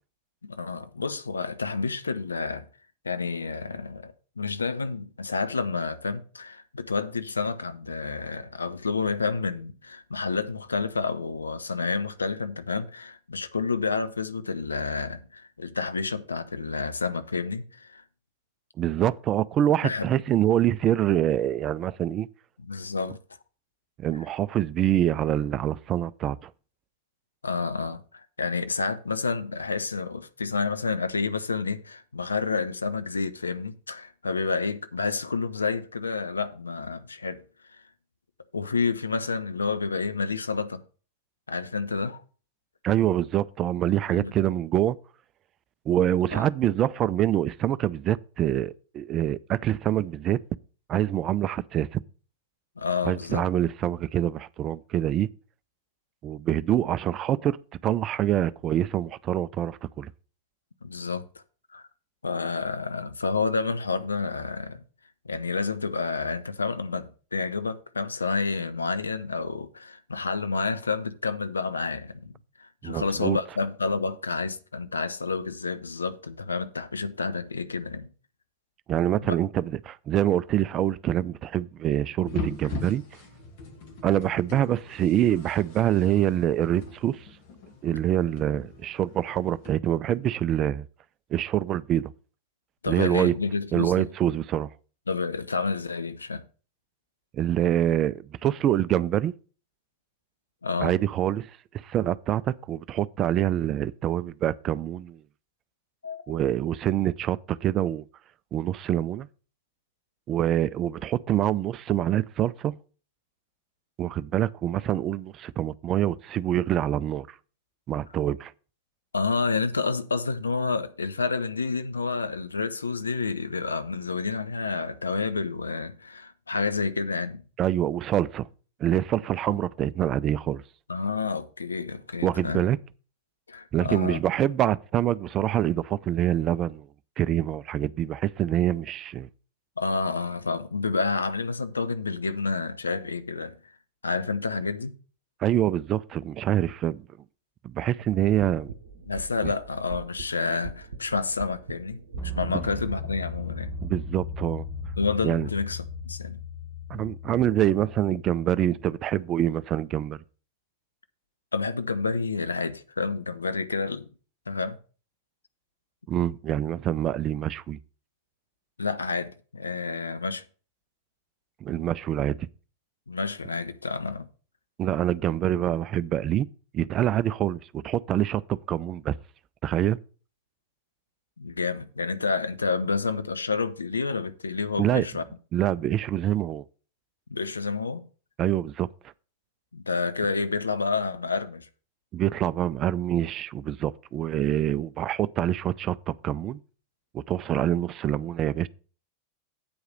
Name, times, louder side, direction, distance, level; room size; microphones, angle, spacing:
voice 1, 0.4-2.7 3.0-18.0 19.8-20.1 22.6-23.2 27.4-37.4 37.7-37.8 38.5-40.8 41.5-42.2 44.1-44.3 46.3-46.4 52.8-53.4 60.8-61.3 61.7-61.8 62.2-64.8 65.2-72.3 72.6-78.1 79.2-79.3 87.9-88.0 92.8-94.1 95.1-96.4 100.6-100.9 106.0-106.2 119.1-127.4 129.5-129.6 130.9-132.6 133.5-134.2 139.8-143.5 144.0-144.9 149.1-153.7 155.0-156.4 161.5-164.1 164.5-164.8 168.8-170.4 173.1-174.3 181.4-185.2 187.3-188.1 189.7-191.7, left 4 dB, 75° left, 0.7 m, -29 dB
voice 2, 18.8-22.3 24.0-26.5 42.8-45.0 45.9-50.4 50.9-52.0 53.0-55.3 56.2-57.6 57.8-60.1 72.8-73.4 78.9-83.0 84.0-87.3 87.8-90.9 91.3-92.1 92.9-93.3 93.7-94.7 97.3-99.3 100.8-101.5 101.7-105.2 106.3-108.0 108.5-109.3 110.3-112.7 114.0-117.3 117.9-118.5 127.6-128.5 128.8-130.6 132.2-132.8 133.7-136.9 137.2-139.3 145.4-147.1 147.6-148.7 149.4-149.5 152.5-152.6 153.8-154.7 155.2-155.5 156.9-160.2 166.1-167.8 171.6-172.5 174.8-176.5 176.7-179.2 179.6-180.0 184.8-185.1 185.5-186.6 188.4-188.9 192.1-196.6 197.1-198.7, right 11 dB, 30° right, 0.4 m, -25 dB
sound 1, 82.3-89.8, left 3 dB, 50° left, 2.0 m, -40 dB
sound 2, 148.1-153.1, right 4 dB, 70° right, 0.8 m, -42 dB
sound 3, 152.2-158.9, left 3 dB, 10° right, 2.5 m, -36 dB
8.7 x 4.7 x 6.5 m
figure-of-eight pair, 90°, 0 cm